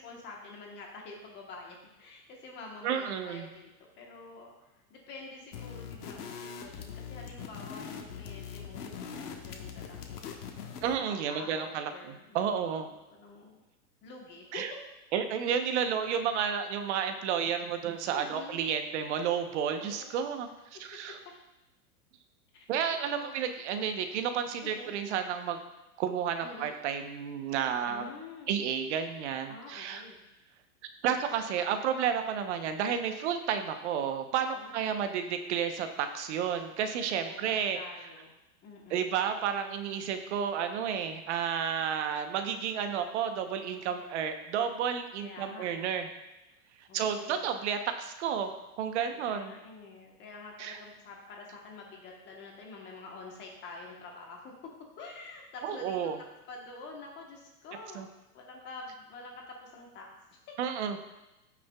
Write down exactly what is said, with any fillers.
responsable naman nga tayo magbabayad kasi mama mo naman tayo Mm. dito. Pero depende siguro din sa sitwasyon kasi halimbawa kung kliyente mo yung mga ganun kalaki, Mm, yeah, may gano'n kalaki, or oo. parang lugi. Eh, hindi nila 'no, yung mga yung mga employer mo dun sa ano, kliyente mo lowball, Diyos ko. Kaya alam mo pinag ano hindi, kino-consider ko Mm. rin sanang mag kumuha ng Mm. part-time na Hmm. P-A ganyan. Ah, okey. Kaso kasi ang problema ko naman niyan dahil may full-time ako, paano ko kaya Ah. made-declare sa tax yun? Kasi Oo, siyempre malayo. 'di Mm. ba parang iniisip ko ano, eh, ah, magiging ano ako double income ear double Kaya income nga, eh. earner. So Mm. dodoble ang tax ko kung Kaya gano'n. nga, eh. Kaya nga talagang sa para sa'kin mabigat lalo na tayo may mga onsite tayong trabaho. Tax na dito, Oo. tax pa doon, naku Diyos ko, Tax na walang ka walang katapusang tax. Mm.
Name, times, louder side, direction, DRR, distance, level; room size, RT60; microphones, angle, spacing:
voice 1, 0.0-10.3 10.8-10.9 11.3-13.6 14.0-14.6 18.1-18.6 19.7-20.1 22.5-23.4 24.6-24.9 26.4-26.7 27.9-28.5 29.5-30.2 34.5-34.9 37.2-38.3 38.6-39.2 45.2-46.0 46.9-47.5 49.1-54.5 55.0-56.0 56.5-58.1 58.3-60.1, left 3 dB, 25° left, 0 dB, 1.2 m, -47 dB
voice 2, 2.8-3.5 10.8-12.9 14.5-14.7 15.1-20.5 20.8-21.2 22.7-25.6 26.0-28.1 28.5-30.0 31.0-37.8 38.9-46.1 46.9-49.5 50.6-50.8 55.6-56.2 57.9-58.1 60.6-61.0, right 8 dB, 50° right, 7 dB, 0.9 m, -31 dB
sound 1, 5.5-11.0, left 7 dB, 80° left, 1.4 m, -42 dB
15.5 x 6.0 x 2.3 m, 0.99 s
supercardioid pair, 150°, 45 cm